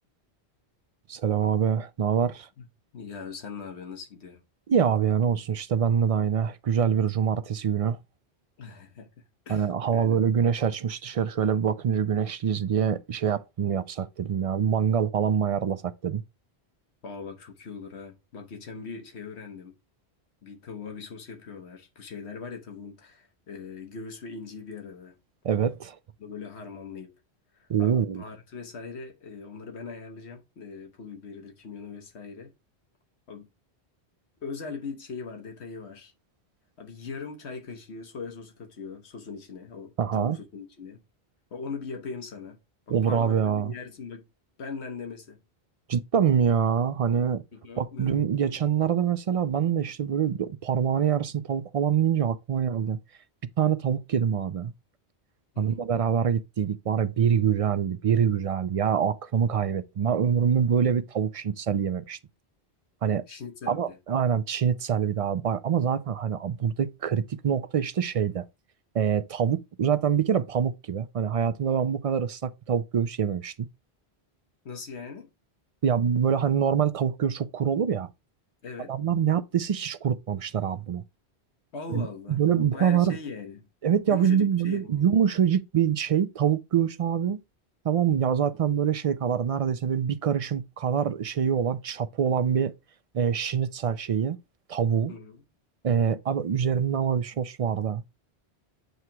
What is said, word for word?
Selam abi. Ne haber? İyi abi sen ne yapıyorsun? Nasıl gidiyor? İyi abi ya ne olsun işte bende de aynı. Güzel bir cumartesi günü. Hani hava Evet. böyle güneş açmış dışarı şöyle bir bakınca güneşliyiz diye şey yaptım yapsak dedim ya. Bir mangal falan mı ayarlasak dedim. Aa bak çok iyi olur ha. Bak geçen bir şey öğrendim. Bir tavuğa bir sos yapıyorlar. Bu şeyler var ya tavuğun e, göğüs ve inciği bir arada. Evet. Bunu böyle harmanlayıp. Abi bu Oo. baharatı vesaire e, onları ben ayarlayacağım. E, pul biberidir, kimyonu vesaire. Abi, özel bir şeyi var, detayı var. Abi yarım çay kaşığı soya sosu katıyor sosun içine. O tavuk Aha. sosunun içine. Onu bir yapayım sana. Bak Olur abi parmakla ya. yersin bak benden demesi. Cidden mi ya? Hani bak Yapmıyorum. dün geçenlerde mesela ben de işte böyle parmağını yersin tavuk falan deyince aklıma geldi. Bir tane tavuk yedim abi. Hı hı. Hanımla beraber gittiydik. Bari bir güzeldi, bir güzeldi. Ya aklımı kaybettim. Ben ömrümde böyle bir tavuk şinitsel yememiştim. Hani Şinitzel bir ama de. aynen şinitsel bir daha. Bak, ama zaten hani buradaki kritik nokta işte şeyde. Ee, tavuk zaten bir kere pamuk gibi. Hani hayatımda ben bu kadar ıslak bir tavuk göğüs yememiştim. Nasıl yani? Ya böyle hani normal tavuk göğüs çok kuru olur ya. Evet. Adamlar ne yaptıysa hiç kurutmamışlar abi bunu. Allah Yani Allah. böyle bu Baya kadar. şey yani. Evet ya Yumuşacık bir bildiğin şey böyle mi bu? yumuşacık bir şey tavuk göğsü abi. Tamam mı? Ya zaten böyle şey kadar neredeyse bir, bir karışım kadar şeyi olan çapı olan bir e, şinitzel şeyi tavuğu. Hı. E, abi üzerinde ama bir sos vardı.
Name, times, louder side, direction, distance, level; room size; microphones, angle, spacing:
voice 1, 1.1-2.5 4.7-8.0 9.5-16.2 25.4-26.0 27.7-28.2 40.0-40.4 42.9-43.7 45.9-47.4 47.8-53.0 53.6-54.7 55.6-62.2 63.0-63.2 63.7-68.4 68.9-73.7 75.8-78.1 78.9-81.0 81.9-83.2 83.8-87.4 87.8-92.7 93.1-94.4 94.7-95.1 95.8-98.0, right 8 dB, 60° right, 0.3 m, -25 dB
voice 2, 2.9-4.4 8.6-9.1 9.5-10.2 17.0-19.7 20.4-25.1 26.2-27.1 27.5-32.5 33.3-33.5 34.4-36.1 36.8-41.0 41.5-42.6 42.9-44.2 44.6-45.4 47.5-48.2 55.5-55.8 63.3-64.0 74.6-75.3 78.6-79.0 81.7-83.7 84.1-85.1 95.1-95.4, left 5 dB, 85° left, 1.3 m, -40 dB
7.9 x 2.9 x 4.5 m
omnidirectional pair, 1.1 m